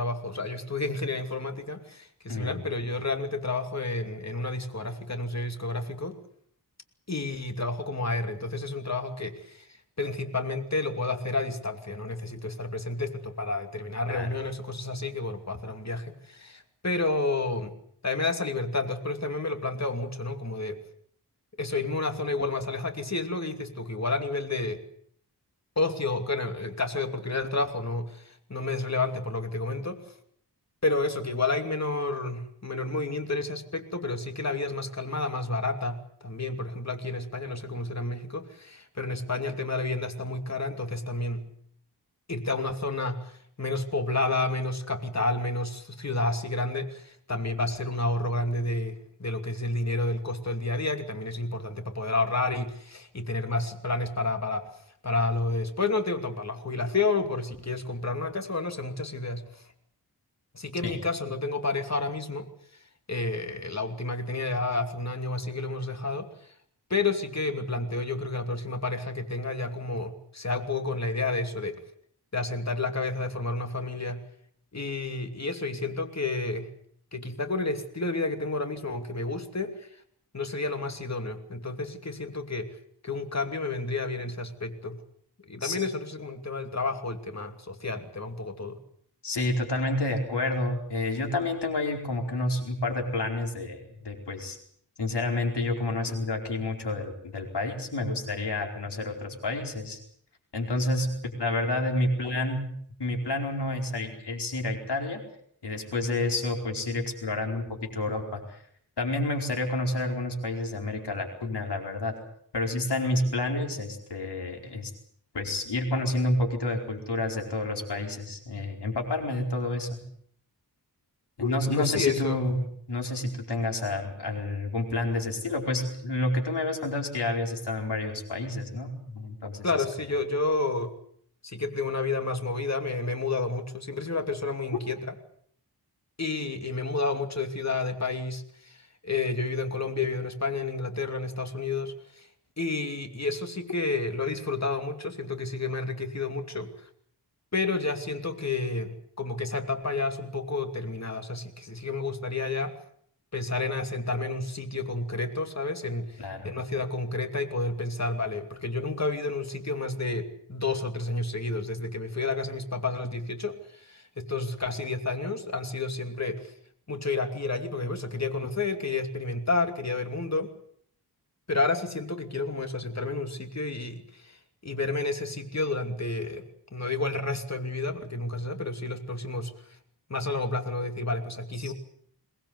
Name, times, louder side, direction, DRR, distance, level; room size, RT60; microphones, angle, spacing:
voice 1, 0.0-6.2 7.1-9.7 10.0-17.7 18.0-20.8 21.6-24.8 25.8-30.0 30.8-41.4 42.3-54.7 55.0-59.6 60.5-62.5 63.1-66.3 66.9-71.8 72.3-74.2 74.7-76.7 77.1-79.9 80.3-82.7 83.0-85.0 85.5-88.8 121.7-122.4 129.6-130.9 131.4-135.0 136.2-142.3 142.6-146.7 147.5-152.8 153.3-156.2 156.4-166.5 166.9-170.5 171.5-174.4 174.6-176.4 176.7-179.5 180.1-181.7, left 3 dB, 40° left, 7 dB, 2.8 m, -30 dB
voice 2, 2.3-2.6 14.1-14.3 60.8-60.9 85.6-85.8 89.2-94.6 95.0-100.0 100.5-102.6 103.0-105.2 105.6-108.6 109.0-112.2 112.5-114.9 115.3-120.0 121.4-129.7 156.2-156.5 181.6-181.7, left 2 dB, 85° left, 3 dB, 4.7 m, -29 dB
23.0 x 19.0 x 8.1 m, 0.63 s
wide cardioid pair, 80°, 40 cm